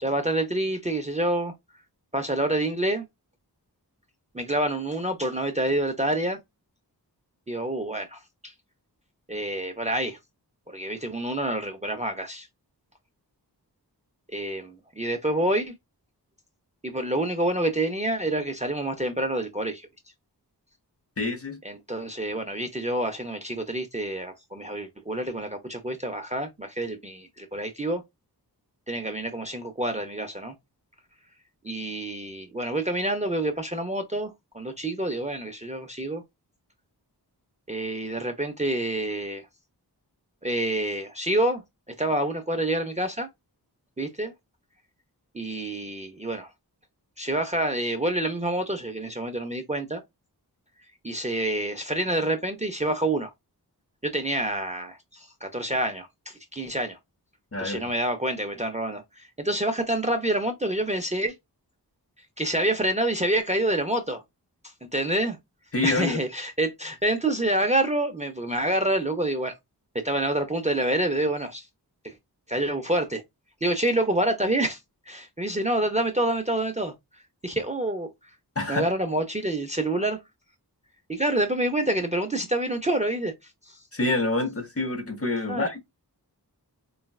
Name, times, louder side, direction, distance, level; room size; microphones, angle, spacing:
voice 1, 0.0-1.5 2.1-3.0 4.3-6.4 7.5-8.5 9.3-10.2 10.7-12.5 14.3-15.7 16.8-19.9 21.6-28.0 28.9-30.5 31.6-36.2 37.7-39.4 40.4-41.6 42.0-43.3 44.0-44.3 45.3-46.5 47.2-50.0 51.0-53.3 54.0-57.0 57.6-61.3 62.4-64.2 64.9-65.4 65.8-69.5 69.9-71.7 72.0-72.1 72.5-73.2 73.6-74.8 75.1-76.9 77.4-78.1 78.7-80.2 81.1-83.3 83.7-83.8 85.5-85.7, right 1 dB, 20° right, 0.4 m, -27 dB
voice 2, 21.2-21.6 57.5-57.8 65.7-66.2 78.6-78.9 83.9-85.8, left 2 dB, 35° left, 0.8 m, -27 dB
4.0 x 2.2 x 2.3 m
wide cardioid pair, 65°, 39 cm